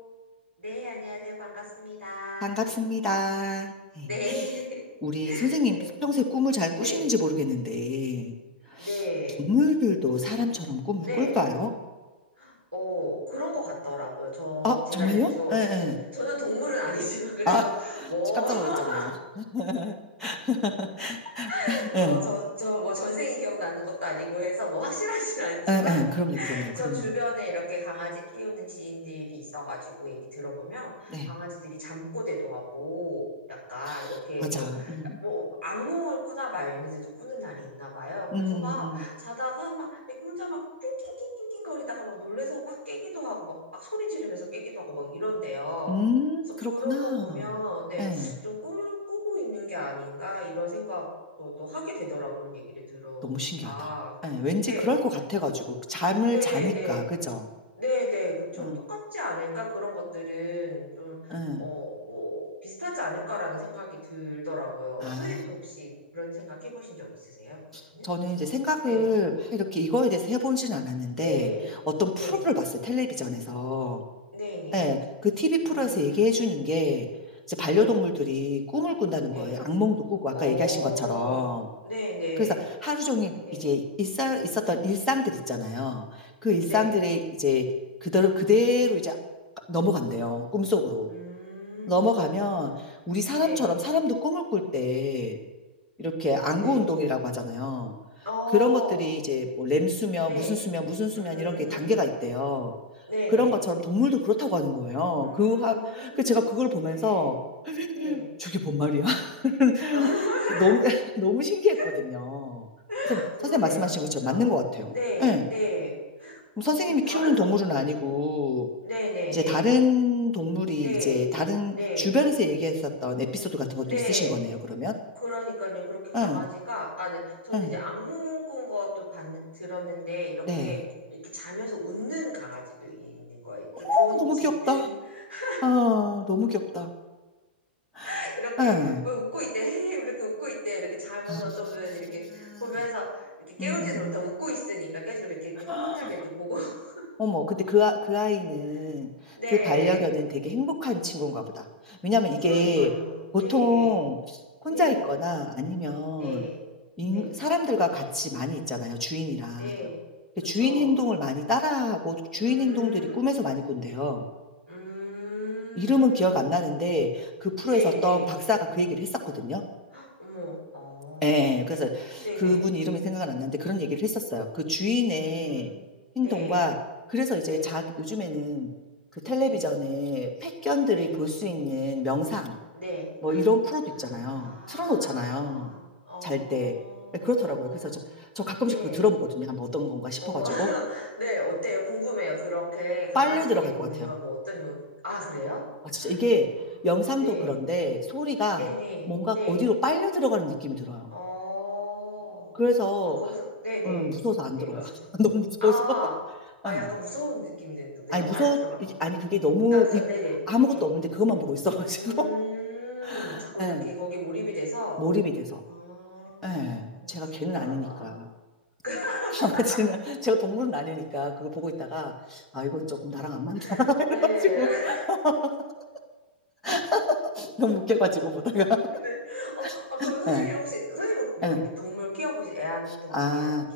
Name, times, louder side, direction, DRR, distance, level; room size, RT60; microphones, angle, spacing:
voice 1, 0.6-2.6 4.0-4.8 5.3-5.9 6.8-7.0 8.8-9.5 10.1-10.5 11.0-11.4 12.4-19.1 21.5-26.0 26.3-35.0 35.2-46.0 46.7-51.1 51.4-54.2 54.6-54.9 56.2-57.0 57.8-67.6 67.9-68.1 68.8-69.1 71.2-71.7 72.2-72.4 74.3-74.8 75.6-76.3 77.6-78.0 79.3-79.6 80.3-81.5 81.8-82.6 83.4-83.6 86.6-86.9 88.5-89.0 91.1-92.0 92.4-92.8 93.3-93.7 96.6-96.9 98.3-99.0 100.3-100.6 101.1-101.9 103.1-103.5 105.2-106.5 106.9-107.3 107.9-108.3 109.9-110.8 111.8-111.9 112.9-114.5 114.9-115.9 116.2-116.4 116.8-117.6 118.8-119.7 120.8-121.2 121.7-122.1 123.8-124.4 125.2-130.8 131.1-135.6 138.0-138.8 139.0-143.3 143.6-147.1 149.4-150.0 152.4-154.0 154.6-155.1 156.2-156.6 157.1-157.3 159.6-160.0 160.5-160.9 162.4-163.2 164.7-166.6 167.7-168.3 169.9-171.6 172.2-172.6 175.1-175.7 176.2-176.6 177.5-177.7 179.4-179.7 180.9-181.2 182.7-183.4 184.1-188.1 188.7-189.0 190.2-194.8 195.0-195.6 196.0-196.2 197.2-197.5 198.5-199.6 201.1-202.6 203.2-204.1 204.6-205.0 205.6-206.2 206.6-208.9 209.7-210.4 210.7-210.8 211.9-215.0 215.7-218.2 218.8-219.8 223.5-225.0 228.9-233.7, left 1 dB, 90° right, -2 dB, 5.5 m, -33 dB
voice 2, 2.4-4.5 5.0-8.3 8.7-9.0 9.4-11.7 14.6-15.9 17.5-17.6 18.4-19.1 19.4-22.2 25.7-27.0 31.1-31.3 33.9-34.0 34.5-35.2 38.3-39.0 45.9-47.4 48.0-48.3 53.2-53.9 54.2-57.5 58.6-58.8 61.3-61.6 65.0-65.4 67.7-71.5 72.0-74.0 74.7-77.1 77.5-81.7 82.4-82.5 82.8-83.3 83.6-87.7 88.0-89.2 89.7-91.1 91.9-95.4 96.0-97.9 98.5-102.7 103.3-107.4 107.7-110.1 110.5-111.8 112.0-112.7 113.1-113.2 113.5-114.9 115.2-115.4 116.6-118.7 119.3-124.9 126.1-126.4 127.5-127.7 130.5-130.8 133.7-134.9 135.6-136.9 138.0-138.1 138.6-139.0 141.3-141.4 142.4-142.6 143.6-144.1 145.7-146.1 147.2-152.9 153.3-154.2 154.6-156.4 157.0-159.7 160.4-164.2 165.8-169.6 171.2-175.7 176.2-176.7 177.1-178.7 179.2-182.5 183.2-185.7 186.2-186.7 187.1-190.7 193.1-194.1 195.9-196.5 196.8-198.7 199.1-201.1 202.5-203.2 203.8-205.7 206.6-206.8 208.1-210.0 210.5-212.3 213.0-213.9 215.0-215.6 216.4-218.3 219.3-224.0 224.6-225.3 226.6-228.9 229.6-229.7 230.0-230.5 231.4-231.6 233.1-233.7, left 3 dB, ahead, -2 dB, 2.2 m, -26 dB
11.0 x 10.5 x 6.8 m, 1.2 s
hypercardioid pair, 110°, 6 cm